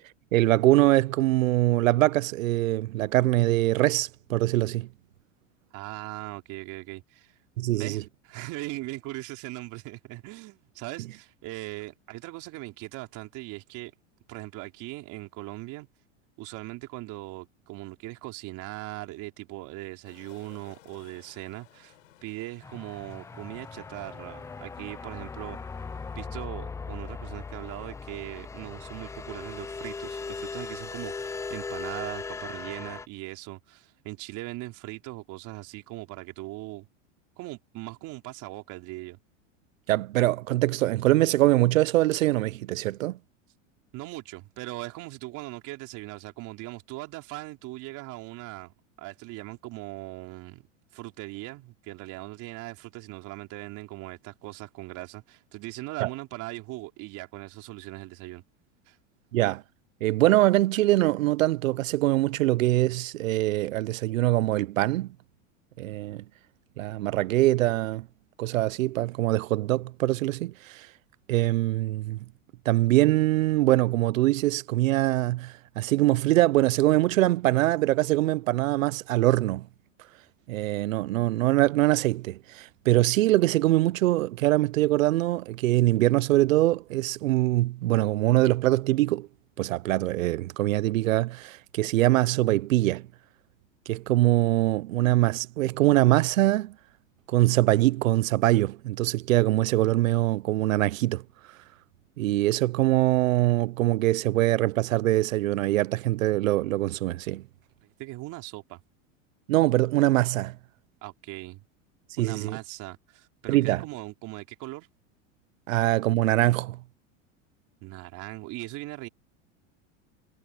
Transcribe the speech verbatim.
El vacuno es como las vacas, eh, la carne de res, por decirlo así. Ah, ok, ok, ok. Sí, sí, ¿Ve? sí. Bien, bien curioso ese nombre. ¿Sabes? Eh, hay otra cosa que me inquieta bastante y es que, por ejemplo, aquí en Colombia, usualmente cuando, como no quieres cocinar de tipo de desayuno o de cena, pides como comida chatarra. Aquí, por ejemplo, visto con otras personas que he hablado de que no son muy populares los fritos. Los fritos aquí son como empanadas, papas rellenas y eso. En Chile venden fritos o cosas así como para que tú, como más como un pasabocas, diría yo. Ya, pero contexto, en Colombia se come mucho eso del desayuno, me dijiste, ¿cierto? No mucho, pero es como si tú cuando no quieres desayunar, o sea, como digamos, tú vas de afán y tú llegas a una, a esto le llaman como frutería, que en realidad no tiene nada de fruta, sino solamente venden como estas cosas con grasa. Entonces te dicen, no, dame Ya. una empanada y un jugo, y ya con eso solucionas el desayuno. Ya. Eh, bueno, acá en Chile no, no tanto, acá se come mucho lo que es eh, al desayuno como el pan, eh, la marraqueta, cosas así, pan como de hot dog, por decirlo así. Em, También, bueno, como tú dices, comida así como frita, bueno, se come mucho la empanada, pero acá se come empanada más al horno, eh, no, no, no, en- no en aceite. Pero sí lo que se come mucho, que ahora me estoy acordando, que en invierno sobre todo, es un, bueno, como uno de los platos típicos, pues a plato, eh, comida típica, que se llama sopaipilla, que es como una mas- es como una masa con zapalli- con zapallo, entonces queda como ese color medio como un naranjito. Y eso es como, como que se puede reemplazar de desayuno y harta gente lo, lo consume, sí. Dijiste que es una sopa. No, perdón, una masa. Ah, ok, Sí, una sí, sí. masa, pero queda Frita. como, como de qué color? Ah, como naranjo. Naranjo, y eso viene relleno.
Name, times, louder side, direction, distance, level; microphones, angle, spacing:
voice 1, 0.3-4.9 7.6-8.0 39.9-43.2 56.0-56.1 59.3-59.6 60.0-65.1 65.8-66.2 66.8-68.1 68.4-70.9 71.3-72.2 72.7-79.7 80.5-89.3 89.6-93.0 93.9-96.7 97.3-101.2 102.2-107.4 109.5-110.5 112.2-112.6 113.5-113.8 115.7-116.8, right 16 dB, 85° right, 0.8 m, -23 dB
voice 2, 5.7-7.4 7.7-13.9 14.3-15.9 16.4-22.0 22.2-25.6 26.2-36.9 37.4-39.2 43.9-50.6 50.9-58.4 58.9-59.0 107.8-108.8 111.0-111.6 112.2-114.9 117.8-119.1, right 20 dB, 50° right, 3.5 m, -40 dB
sound 1, 20.0-26.3, left 15 dB, 80° left, 7.2 m, -58 dB
sound 2, 22.6-33.1, left 4 dB, 10° left, 0.4 m, -38 dB
supercardioid pair, 115°, 39 cm